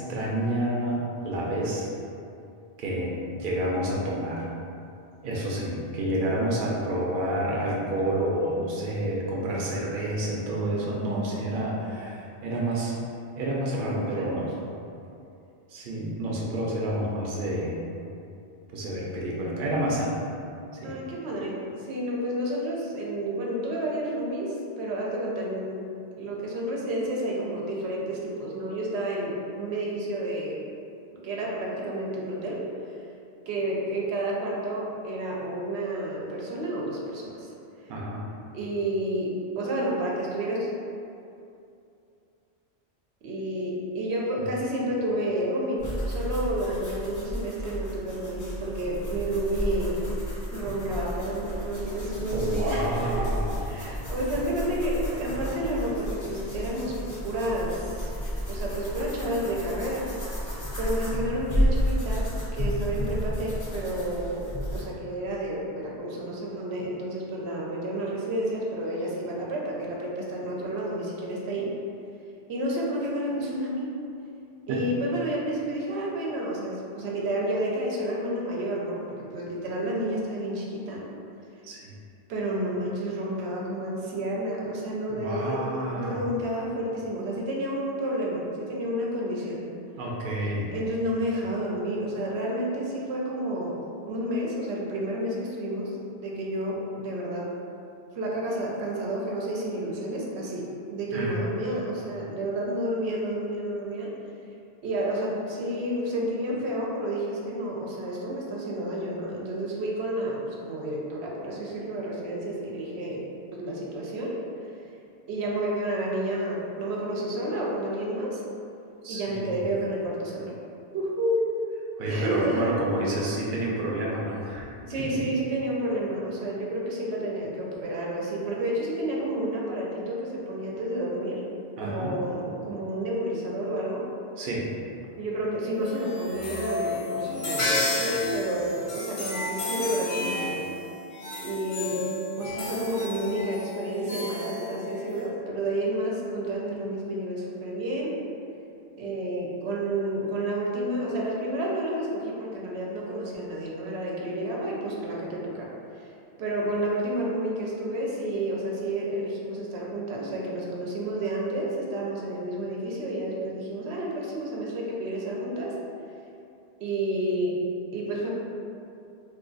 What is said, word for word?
extraña la vez que llegamos a tomar. Eso sí, que llegáramos a probar alcohol o no sé, comprar cerveza y todo eso, no, sí era, era más, era más raro, pero nos, sí, nosotros éramos más de, pues de ver película, acá era más sano, sí. Ay, qué padre. Sí, no, pues nosotros, en, bueno, tuve varias roomies, pero haz de cuenta, en lo que son residencias hay como diferentes tipos, ¿no? Yo estaba en un edificio de, que era prácticamente un hotel, que en cada cuarto era o una persona o dos personas. Y, o sea, bueno, para que estuvieras. Y, y yo pues, casi siempre tuve roomie, solo en algunos semestres no tuve roomie, porque mi roomie roncaba, o sea, entonces no Oh, podía. wow. O sea, fíjate que aparte éramos, pues, éramos puras, o sea, pues puras chavas de carrera, pero me asignaron una chavita que estaba en Prepatec, pero, o sea, que era de Veracruz o no sé dónde, entonces pues la metieron a residencias, pero ella se iba a la prepa, que la prepa está en otro lado, ni siquiera está ahí. Y no sé por qué me la pusieron a mí. Y pues bueno, yo al principio dije, ah, bueno, o sea, o sea, literal, yo de que soy la hermana mayor, ¿no? Porque pues literal la niña estaba bien chiquita. Sí. Pero no manches, roncaba como anciana, o sea, no, de verdad, Wow. roncaba fuertísimo, o sea, sí tenía un problema, sí tenía una condición. Ok. Entonces no me dejaba dormir, o sea, realmente sí fue como un mes, o sea, el primer mes que estuvimos, de que yo, de verdad, flaca, casa- cansada, ojerosa y sin ilusiones, así, de que no dormía, o sea, de verdad no dormía, no dormía, no dormía. Y, ah, o sea, sí sentí bien feo, pero dije, es que no, o sea, esto me está haciendo daño, ¿no? Entonces fui con la, pues como directora, por así decirlo, de residencias y le dije, pues la situación. Y ya me enviaron a la niña, no me acuerdo si sola o con alguien más, y ya me quedé Sí. creo que en el cuarto sola. Ujú. Oye, pero bueno, como dices, sí tenía un problema, ¿no? Sí, sí, sí tenía un problema, o sea, yo creo que sí la tenía que operar o así, porque de hecho sí tenía como un aparatito que se ponía antes de dormir, Ajá. como, como un nebulizador o algo, Sí. y yo creo que si no se lo ponía, a lo mejor sí la fallecía, pero, o sea, como que sí de verdad que no. Y, o sea, fue como que mi única experiencia mala, por así decirlo, pero de ahí en más, con todas mis roomies me llevé súper bien. Eh, con, con la última, o sea, las primeras no las escogí porque en realidad no conocía a nadie, no era de que yo llegaba y pues con la que te tocara. Pero con la última roomie que estuve, sí, o sea, sí elegimos estar juntas, o sea, que nos conocimos de antes, estábamos en el mismo edificio y ya después dijimos, ah, el próximo semestre hay que pedir estar juntas. Y, y pues fue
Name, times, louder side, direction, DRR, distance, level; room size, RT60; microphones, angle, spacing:
voice 1, 0.0-1.9 2.8-4.4 5.2-13.0 13.3-14.5 15.7-17.8 18.7-20.2 20.8-21.0 37.9-38.3 52.3-53.8 74.7-74.9 81.6-81.9 85.1-86.3 90.0-90.7 101.1-101.4 119.0-119.6 122.0-125.2 131.8-132.1 134.4-134.7, right 1 dB, 60° right, -3 dB, 0.7 m, -29 dB
voice 2, 13.8-14.5 20.8-25.8 26.2-30.6 31.1-32.9 33.5-37.5 37.8-37.9 38.5-40.7 43.2-50.1 50.5-53.3 53.6-57.0 57.2-58.1 58.5-60.1 60.8-71.7 72.5-73.9 74.7-81.0 82.3-85.6 85.9-89.6 90.7-93.8 94.1-97.5 98.1-100.6 100.9-104.1 104.8-113.2 113.5-114.4 115.3-118.4 119.1-120.5 120.9-121.5 122.1-122.7 124.8-131.4 131.8-134.1 135.2-140.6 141.4-142.0 142.4-148.2 149.0-155.7 156.0-156.1 156.4-165.8 166.8-167.6 167.9-168.3, right 1 dB, 90° right, -3 dB, 0.9 m, -30 dB
sound 1, 45.8-64.9, equal, 30° left, 0.4 m, -32 dB
sound 2, 135.7-145.2, left 2 dB, 60° left, 0.7 m, -32 dB
2.7 x 2.4 x 3.8 m, 2.6 s
omnidirectional pair, 1.1 m